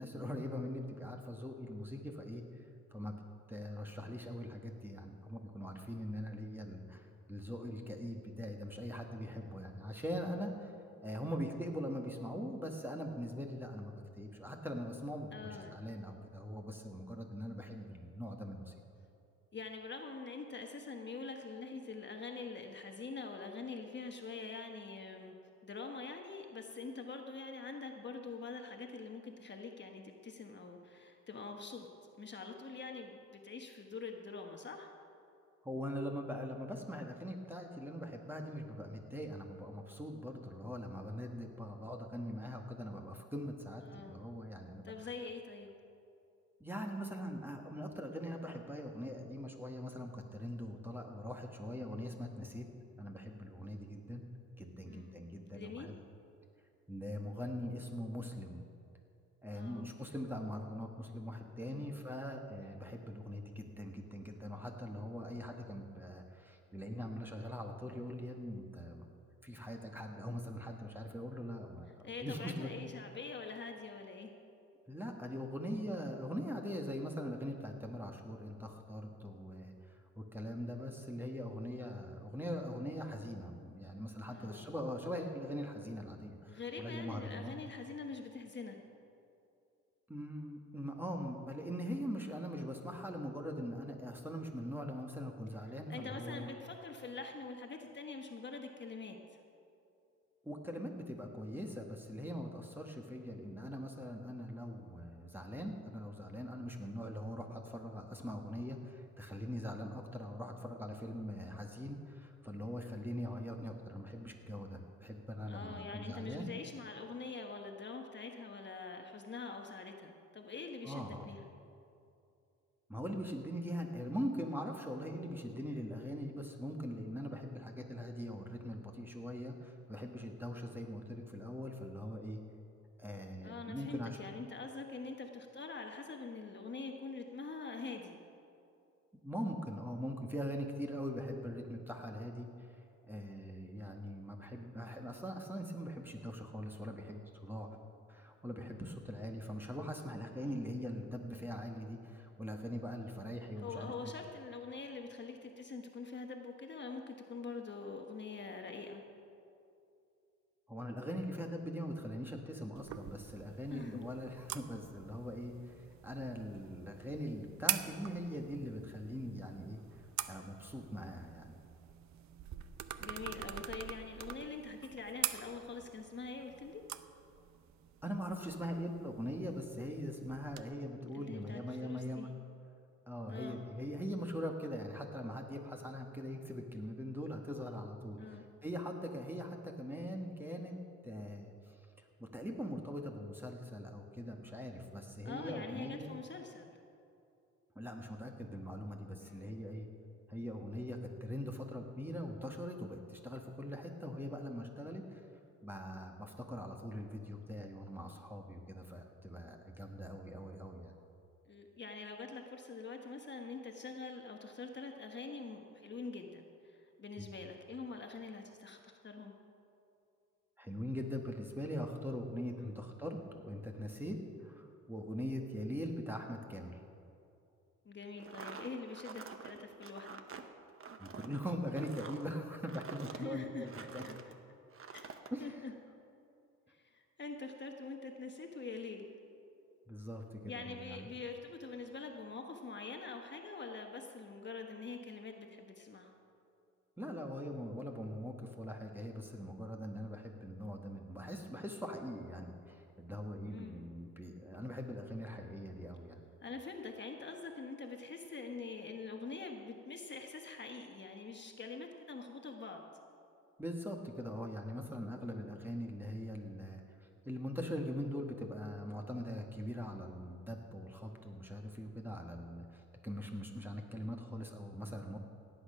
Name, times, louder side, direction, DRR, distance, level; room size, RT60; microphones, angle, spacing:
voice 1, 0.0-2.4 2.9-3.1 3.5-10.7 11.0-18.8 35.6-44.9 46.6-52.7 53.0-54.2 54.6-56.0 56.9-58.6 59.4-69.1 69.4-71.9 72.2-72.7 74.9-87.5 90.1-96.5 100.4-116.5 120.8-121.3 122.9-132.4 133.0-134.3 139.2-147.7 148.1-153.9 160.7-171.6 178.0-182.3 183.1-190.7 191.0-191.8 192.2-196.1 197.7-199.9 200.3-205.2 205.6-210.9 217.2-217.3 220.6-226.8 231.0-234.0 235.3-235.6 239.9-241.1 247.0-256.2 263.6-275.2, equal, 5° right, 3 dB, 1.6 m, -42 dB
voice 2, 15.3-15.8 19.5-25.3 25.6-31.9 32.2-34.9 43.9-44.2 44.8-45.7 54.8-55.2 55.5-55.9 59.5-59.9 61.7-61.9 62.6-62.8 72.0-74.3 84.3-84.7 86.5-88.8 95.9-99.2 115.5-121.4 133.4-138.2 150.4-150.6 153.6-159.0 163.7-164.0 173.0-176.8 181.1-182.3 183.3-183.6 188.2-188.4 195.2-196.7 199.2-199.6 211.5-219.3 222.6-222.8 227.8-230.2 233.2-234.3 234.9-235.7 236.7-239.1 240.5-246.1 253.5-253.9 256.4-262.8, left 4 dB, 35° left, 3 dB, 1.2 m, -45 dB
sound 1, 162.8-180.6, right 11 dB, 65° right, 0.7 m, -45 dB
sound 2, 228.2-234.3 234.7-235.3, right 5 dB, 45° right, 1.0 m, -48 dB
17.0 x 8.8 x 5.6 m, 2.5 s
cardioid pair, 90°, 30 cm